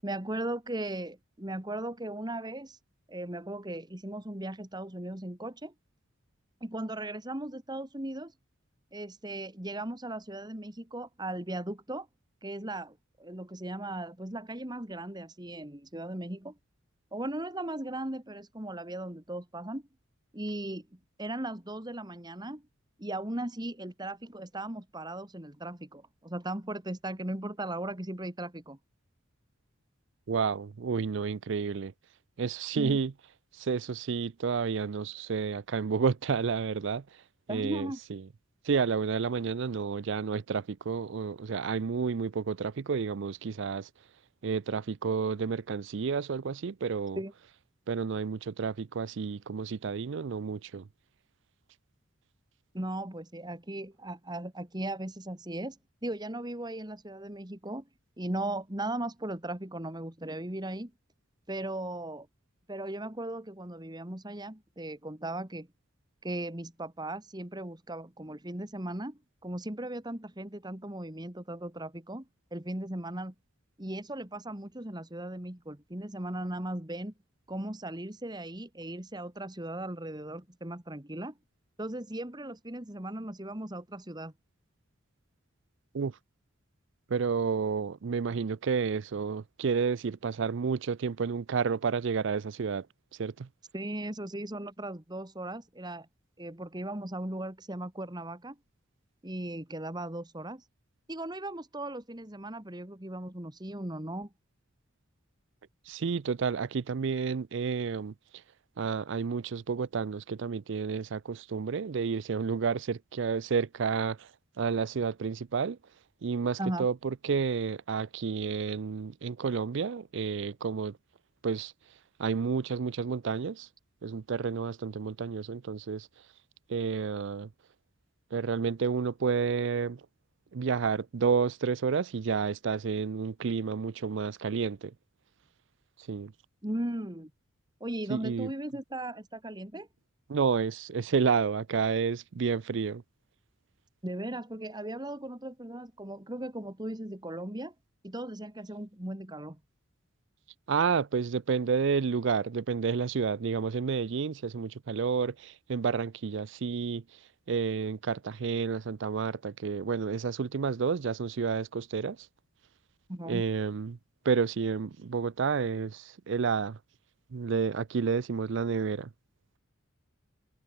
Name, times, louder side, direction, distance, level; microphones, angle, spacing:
voice 1, 0.0-2.8 3.1-5.7 6.6-8.3 8.9-12.1 12.4-16.6 17.1-19.8 20.3-22.6 23.0-28.8 32.8-33.0 37.5-38.0 47.2-47.3 52.7-57.8 58.2-60.9 61.5-62.3 62.7-65.7 66.2-73.3 73.8-77.1 77.5-81.3 81.8-84.3 93.7-96.1 96.4-98.6 99.2-100.6 101.1-104.3 116.6-116.9 136.6-137.3 137.8-139.9 144.0-147.7 148.0-149.6 163.1-163.4, right 1 dB, 20° right, 2.0 m, -37 dB
voice 2, 30.3-31.9 32.4-33.1 33.6-37.0 37.5-38.2 38.6-43.9 44.4-47.2 47.9-50.8 85.9-86.2 87.1-92.9 93.2-93.5 105.9-108.1 108.8-114.3 114.6-115.8 116.2-121.0 121.4-121.7 122.2-123.7 124.0-126.1 126.7-127.5 128.3-130.0 130.5-134.9 136.1-136.3 138.1-138.5 140.3-143.0 150.7-157.0 157.5-162.2 163.3-164.0 164.2-166.8 167.3-169.1, right 5 dB, 60° right, 0.4 m, -30 dB
head